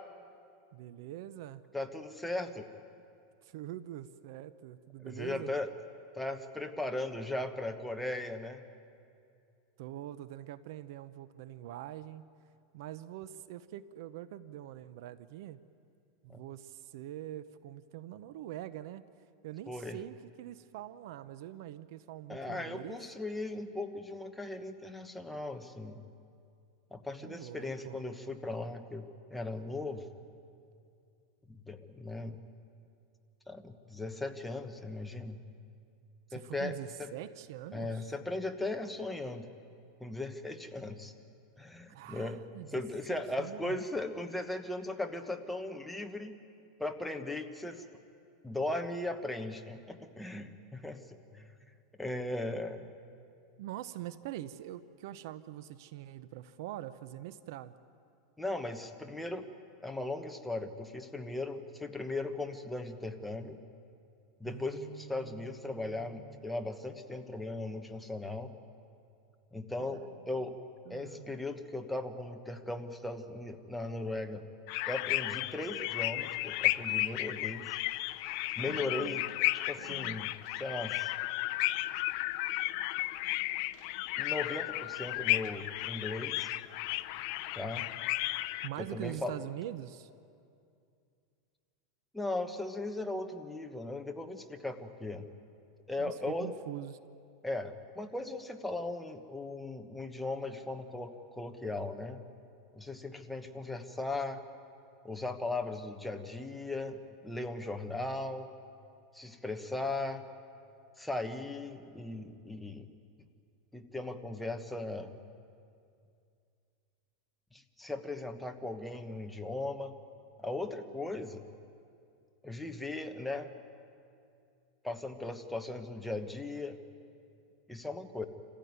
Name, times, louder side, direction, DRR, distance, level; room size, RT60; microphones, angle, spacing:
voice 1, 0.7-1.6 3.4-5.6 9.8-12.3 12.7-15.6 16.2-19.0 19.4-23.0 27.2-28.0 36.3-38.1 41.9-42.8 43.4-43.8 53.6-57.8 64.4-66.4 69.9-70.1 70.4-70.5 70.9-71.4 78.7-79.4 79.8-80.2 88.6-90.1 96.0-97.0, right 13 dB, 65° right, 15 dB, 0.8 m, -44 dB
voice 2, 1.7-2.7 5.0-5.7 6.1-8.6 16.3-16.4 19.7-20.0 22.3-26.1 26.9-30.1 31.5-32.4 33.5-35.4 36.3-37.1 37.7-39.5 40.0-41.1 41.6-46.3 46.8-47.9 48.4-51.5 52.0-52.9 58.4-59.5 59.8-63.6 64.4-68.5 69.5-70.6 70.9-74.5 74.9-77.8 78.6-79.3 79.7-80.3 80.6-81.1 84.2-86.5 87.5-87.9 88.8-89.4 92.1-95.3 95.9-96.5 97.4-102.2 102.7-104.4 105.0-108.5 109.1-110.2 111.0-112.9 113.7-115.2 117.5-119.9 120.4-121.5 122.4-123.5 124.8-126.8 127.7-128.3, left 2 dB, 5° left, 5 dB, 1.2 m, -38 dB
sound 1, 74.7-88.7, left 18 dB, 50° left, 0.6 m, -34 dB
27.0 x 15.5 x 9.5 m, 2.5 s
supercardioid pair, 145°, 2 cm